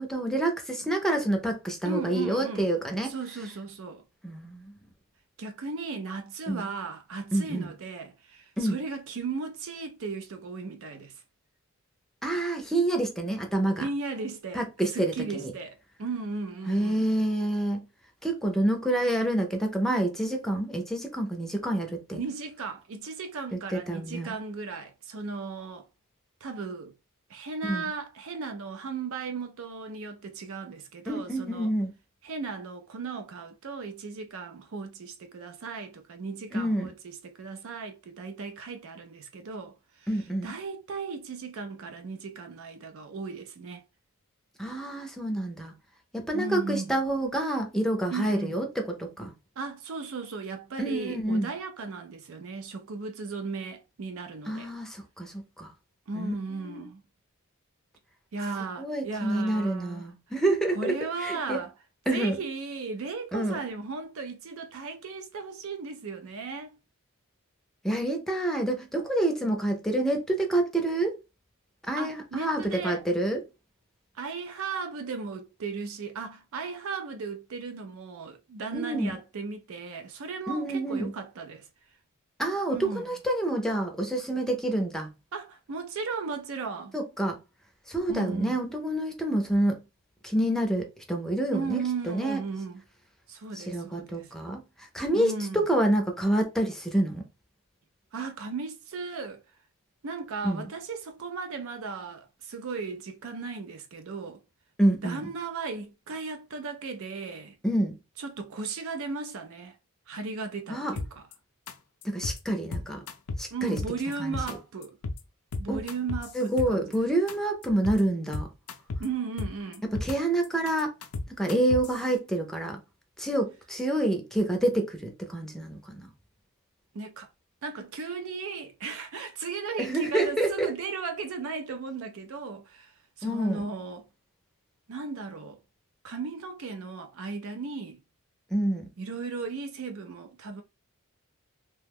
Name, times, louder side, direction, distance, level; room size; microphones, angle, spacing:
voice 1, 0.0-3.1 4.2-4.7 6.5-6.7 7.3-7.7 8.6-8.8 12.2-13.9 14.5-15.5 16.7-17.8 18.2-22.2 23.5-24.3 27.6-27.8 31.1-31.9 36.5-36.9 40.1-40.5 44.6-45.7 46.1-49.3 50.8-51.5 54.5-55.7 56.1-56.9 58.8-60.9 61.2-61.6 62.1-62.4 63.3-63.6 67.8-71.2 71.8-73.4 78.7-79.2 80.5-81.1 82.4-85.1 86.9-87.4 87.9-89.8 90.2-91.8 92.1-92.4 93.5-97.2 100.4-100.7 104.8-105.3 107.6-108.0 110.7-111.0 112.0-113.0 113.4-113.8 114.2-114.6 115.7-115.8 116.3-118.5 119.8-120.9 121.4-122.8 123.2-126.1 129.8-130.7 133.2-133.6 138.5-138.8, right 1 dB, ahead, 0.5 m, -28 dB
voice 2, 1.8-2.7 3.1-4.0 5.4-11.2 13.8-14.6 14.9-17.1 22.1-25.9 26.4-26.9 27.3-31.7 32.2-40.1 40.4-43.8 46.3-46.9 48.1-48.6 49.6-54.7 56.1-57.0 58.3-60.1 60.7-61.7 62.1-66.8 72.0-73.0 74.2-81.7 82.7-83.1 85.3-86.9 88.1-88.6 91.5-92.8 93.3-94.3 95.1-95.6 98.1-99.4 100.0-104.4 105.0-107.6 108.2-109.8 110.1-111.2 113.5-115.0 115.6-117.0 119.0-119.8 126.9-127.3 127.6-134.1 134.9-135.6 136.0-138.0 139.0-140.6, right 4 dB, 65° right, 0.5 m, -36 dB
sound 1, 111.0-111.3 111.7-111.8 112.0-112.4 112.7-113.4 113.8-114.5 114.8-115.2 115.5-117.0 117.3-117.4 117.6-118.0 118.3-119.1 119.4-120.2 120.4-122.0, left 3 dB, 75° left, 0.5 m, -33 dB
2.9 x 2.2 x 3.4 m
head